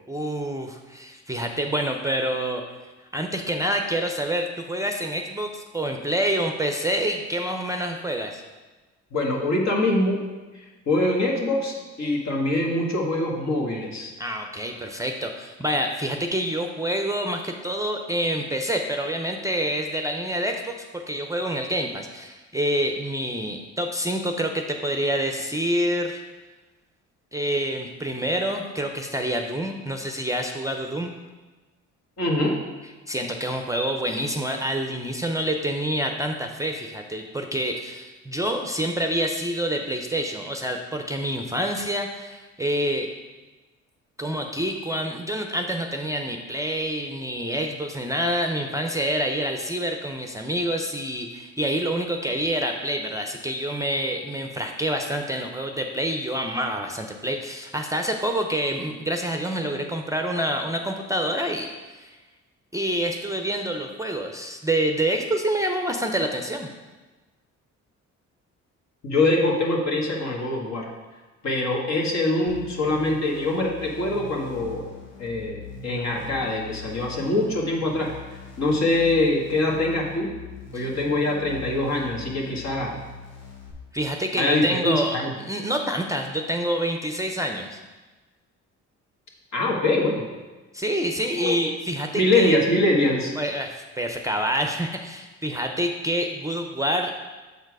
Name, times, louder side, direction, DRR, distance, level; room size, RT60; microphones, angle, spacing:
voice 1, 0.1-2.6 3.1-8.4 14.2-26.2 27.3-31.1 33.1-43.1 44.2-62.2 62.7-66.7 80.7-80.9 83.9-87.8 90.7-92.6 93.4-97.1, right 1 dB, 10° right, 4 dB, 0.5 m, -27 dB
voice 2, 9.1-10.2 10.5-14.1 32.2-32.6 69.0-70.9 71.4-74.9 75.2-78.1 78.6-80.3 80.7-82.9 84.4-85.3 89.5-90.1 91.4-91.6 92.1-93.4, left 2 dB, 60° left, -1 dB, 1.7 m, -24 dB
sound 1, 72.5-83.7, left 4 dB, 85° left, 1.2 m, -41 dB
7.0 x 4.4 x 4.7 m, 1.2 s
cardioid pair, 75°, 31 cm